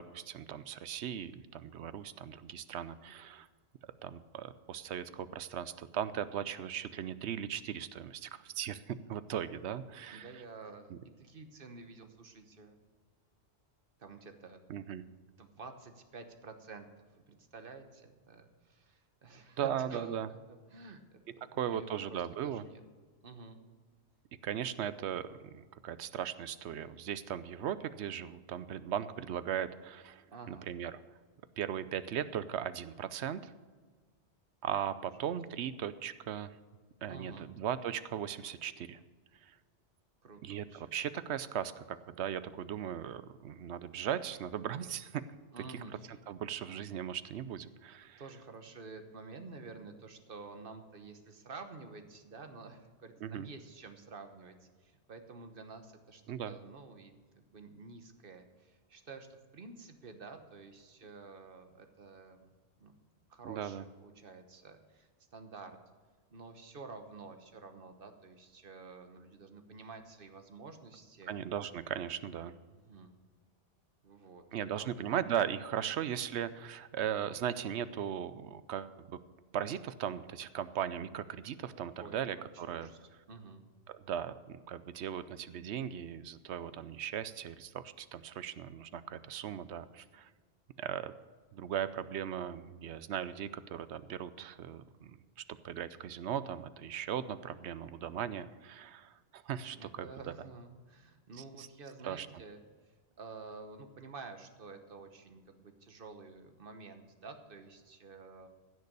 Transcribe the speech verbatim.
допустим, там с Россией, или там Беларусь, там другие страны, да, там постсоветского пространства, там ты оплачиваешь чуть ли не три или четыре стоимости квартиры в итоге, да? Да, я и такие цены видел, слушайте, там где-то Мгм. двадцать пять процентов. Вы представляете? Это, Да, да, это, да. И это такое вот тоже, да, просто было. кошмар. Мгм. И, конечно, это м, какая-то страшная история. Вот здесь, там, в Европе, где я живу, там пред- банк предлагает, Ага. например, первые пять лет только один процент, а потом Жестко. три точка... э, нет, Мгм. два точка восемьдесят четыре. Круто И это вообще. вообще такая сказка, как бы, да, я такой думаю, э, надо бежать, надо брать. Таких Мгм. процентов больше в жизни, может, и не будет. Тоже хороший этот момент, наверное, то, что нам-то, если сравнивать, да, но, как говорится, нам Мгм. есть с чем сравнивать. Поэтому для нас это Ну да. что-то, ну, и как бы низкое. Считаю, что в принципе, да, то есть э, это ну, Да, да. хороший получается стандарт, но все равно, все равно, да, то есть э, ну, люди должны понимать свои возможности. Они должны, конечно, да. Мгм. Вот. Нет, должны И понимать, да, и хорошо, если, э, знаете, нету как бы паразитов там, вот этих компаний, микрокредитов там и так ой, далее, точно, которые, ужас. Мгм. э, да, м, как бы делают на тебе деньги из-за твоего там несчастья или из-за того, что тебе там срочно нужна какая-то сумма, да. Э, Другая проблема, я знаю людей, которые там берут, чтобы поиграть в казино, там это еще одна проблема, лудомания, что как бы, да, Ага. Ну, с- вот с- я, страшно. знаете, а, ну, понимаю, что это очень как бы тяжелый момент, да, то есть, э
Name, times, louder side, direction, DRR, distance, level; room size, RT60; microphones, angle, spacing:
voice 1, 0.0-3.5 4.0-10.3 10.9-11.0 14.7-15.0 19.6-20.3 21.5-22.6 24.4-31.0 31.6-33.5 34.6-36.5 37.0-39.0 39.4-39.5 40.4-45.2 46.3-48.2 53.2-53.5 56.3-56.5 63.4-63.8 71.3-72.5 74.5-79.2 79.5-82.9 83.9-90.3 90.8-91.1 91.5-95.2 95.6-100.3 101.4-101.7 102.0-102.3, right 9 dB, 80° right, 14 dB, 0.9 m, -38 dB
voice 2, 10.1-12.7 14.0-14.6 15.4-16.9 17.2-21.0 21.3-22.8 23.2-23.6 30.3-30.7 35.1-35.4 37.1-37.5 40.2-40.8 45.5-46.2 46.6-46.9 48.2-62.5 62.8-62.9 63.3-65.8 66.3-71.4 72.7-73.1 74.0-74.9 81.9-83.0 83.3-83.6 99.7-102.6 103.2-108.5, right 4 dB, 55° right, 7 dB, 1.3 m, -50 dB
15.5 x 6.7 x 6.8 m, 1.5 s
omnidirectional pair, 1.1 m